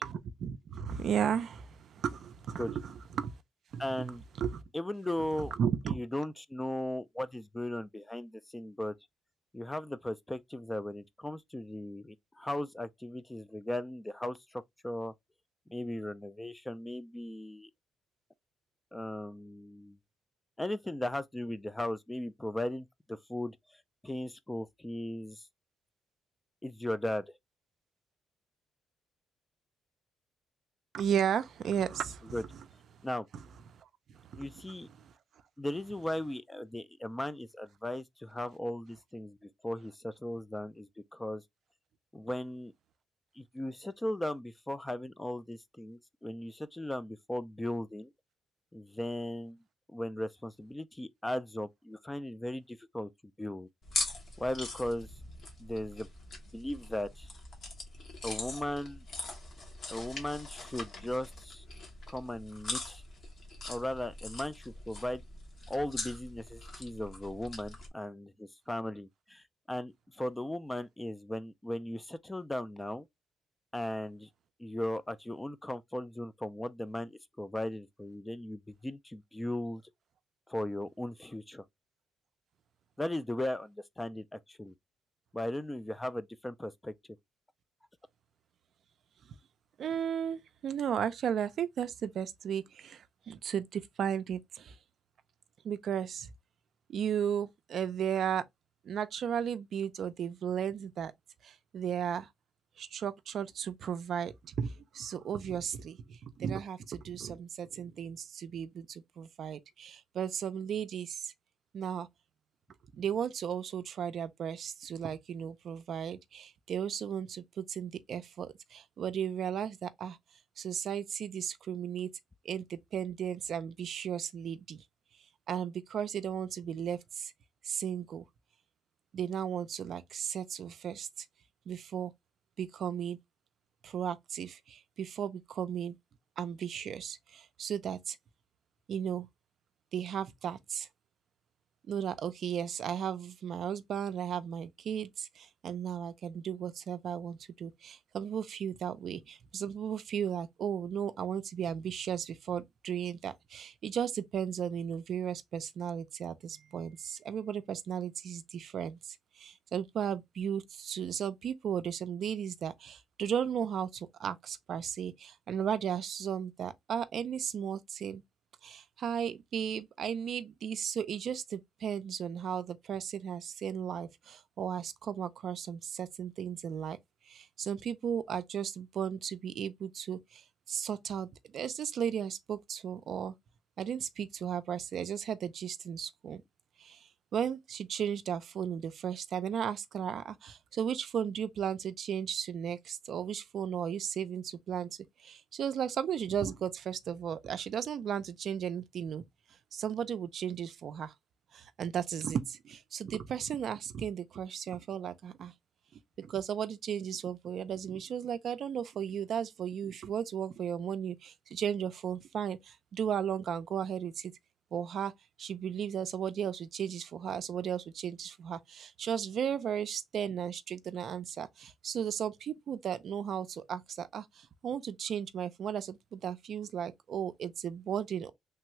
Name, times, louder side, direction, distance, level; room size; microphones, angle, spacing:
voice 1, 0.0-3.4 3.7-4.1 4.4-4.6 5.6-6.0 30.9-32.4 33.7-34.4 34.9-35.1 89.8-94.8 95.6-96.3 96.9-98.4 98.8-101.1 101.4-102.3 102.8-111.3 111.7-112.1 112.9-120.2 120.6-122.1 122.4-124.8 125.5-127.3 127.6-128.2 129.1-131.3 131.7-132.1 132.6-133.2 133.8-136.0 136.4-138.2 138.9-139.3 139.9-140.9 141.9-168.2 168.6-177.0 177.3-183.3 183.8-186.4 186.8-199.2 199.7-201.1 201.5-205.5 205.9-214.3 214.7-215.1 215.4-228.3, right 8 dB, 65° right, 0.4 m, -35 dB
voice 2, 3.8-4.2 4.7-5.5 5.9-9.0 9.5-15.1 15.7-17.7 18.9-20.0 20.6-23.6 24.0-25.5 26.6-27.2 32.3-32.4 33.0-33.3 34.4-34.9 35.6-41.4 42.1-42.7 43.4-48.1 48.7-49.6 49.9-53.1 53.4-53.7 54.4-55.1 55.6-56.1 56.5-57.3 58.2-59.0 59.9-61.6 62.1-63.0 63.7-65.2 65.7-73.1 73.7-74.3 74.6-79.8 80.5-81.6 83.0-84.7 85.3-86.9, left 1 dB, 10° left, 0.3 m, -37 dB
sound 1, 53.8-67.9, left 2 dB, 55° left, 1.0 m, -42 dB
3.3 x 2.2 x 2.9 m
cardioid pair, 90°, 0 cm